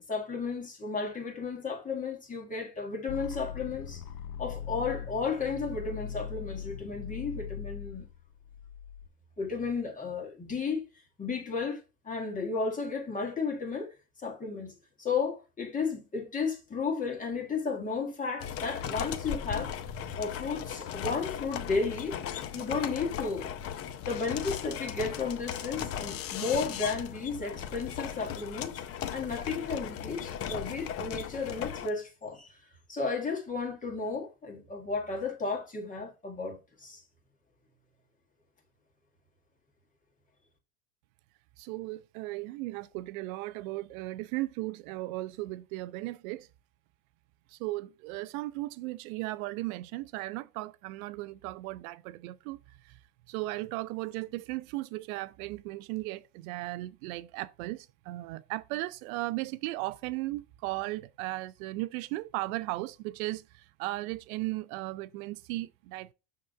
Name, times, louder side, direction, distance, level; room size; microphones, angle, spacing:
voice 1, 0.1-4.0 4.4-8.1 9.4-10.8 11.2-13.9 14.2-14.7 15.0-19.7 20.2-22.2 22.5-23.6 24.1-28.7 29.1-32.6 32.9-37.0, left 4 dB, 20° left, 2.0 m, -33 dB
sound 1, 3.1-9.1, left 8 dB, 85° left, 0.7 m, -40 dB
sound 2, 18.4-31.9, left 9 dB, 35° left, 0.7 m, -37 dB
voice 2, 41.6-46.5 47.5-53.0 53.3-66.1, right 19 dB, 70° right, 0.5 m, -36 dB
6.5 x 3.7 x 5.5 m
supercardioid pair, 125°, 43 cm